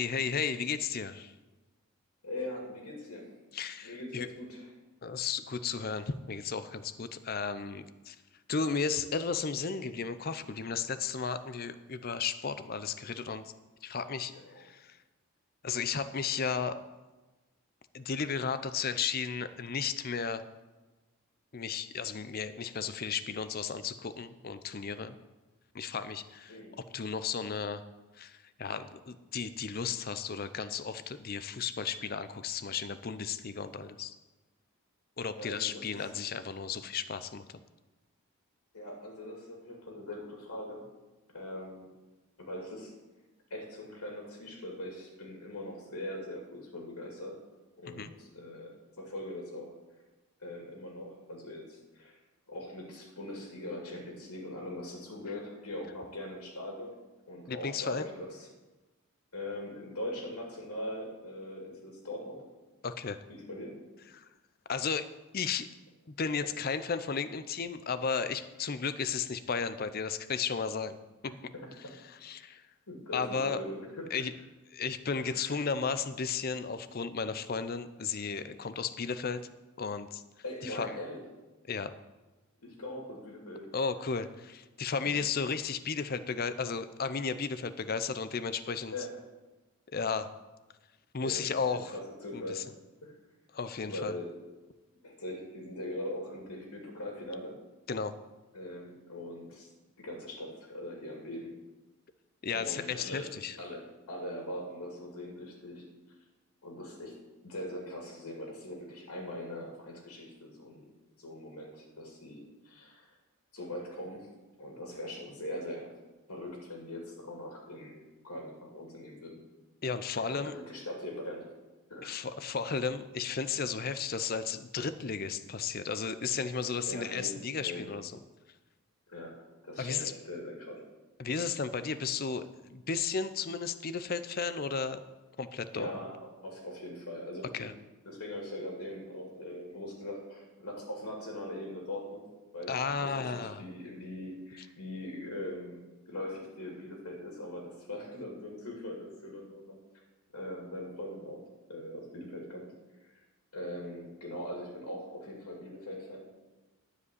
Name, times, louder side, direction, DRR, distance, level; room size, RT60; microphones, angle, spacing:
voice 1, 0.0-1.3 3.5-4.3 5.0-8.2 8.5-13.5 13.8-15.0 15.6-16.8 17.9-20.4 21.5-25.2 25.7-26.6 26.9-27.8 28.1-34.2 35.2-37.6 48.0-48.1 57.5-58.1 62.8-63.2 64.1-64.3 64.7-65.1 65.3-65.7 66.1-71.0 71.2-71.3 71.8-72.6 73.1-73.6 74.1-74.3 74.7-79.5 79.8-80.2 80.6-81.0 81.7-81.9 83.7-89.0 89.9-90.3 91.1-91.9 92.3-92.6 93.5-94.2 97.9-98.2 102.4-103.6 119.8-120.5 122.0-128.1 129.8-130.1 131.2-135.0 135.4-135.9 137.5-137.7 142.7-143.6 144.6-144.7, left 5 dB, 40° left, 13 dB, 0.5 m, -34 dB
voice 2, 2.2-3.3 3.8-4.6 14.3-14.6 26.5-26.7 35.4-35.7 38.7-40.8 41.3-41.9 42.4-42.9 43.5-47.3 47.8-49.7 50.4-52.2 52.5-56.9 57.3-58.3 59.3-62.4 63.3-63.8 71.5-71.9 72.9-74.2 75.2-75.5 80.4-81.2 82.6-83.7 85.0-85.1 88.9-89.1 91.2-92.7 93.0-93.1 93.9-94.3 95.0-97.6 98.5-99.7 100.0-101.6 102.5-105.9 106.6-107.2 107.4-110.9 111.2-113.2 113.5-114.3 114.6-115.9 116.3-119.4 120.3-121.5 121.9-122.1 126.9-127.9 129.1-130.8 135.7-136.1 136.4-137.7 138.1-142.3 142.5-149.7 150.3-151.4 151.7-152.7 153.0-153.1 153.5-156.3, left 1 dB, 85° left, -1 dB, 2.4 m, -41 dB
12.0 x 5.1 x 8.2 m, 1.2 s
head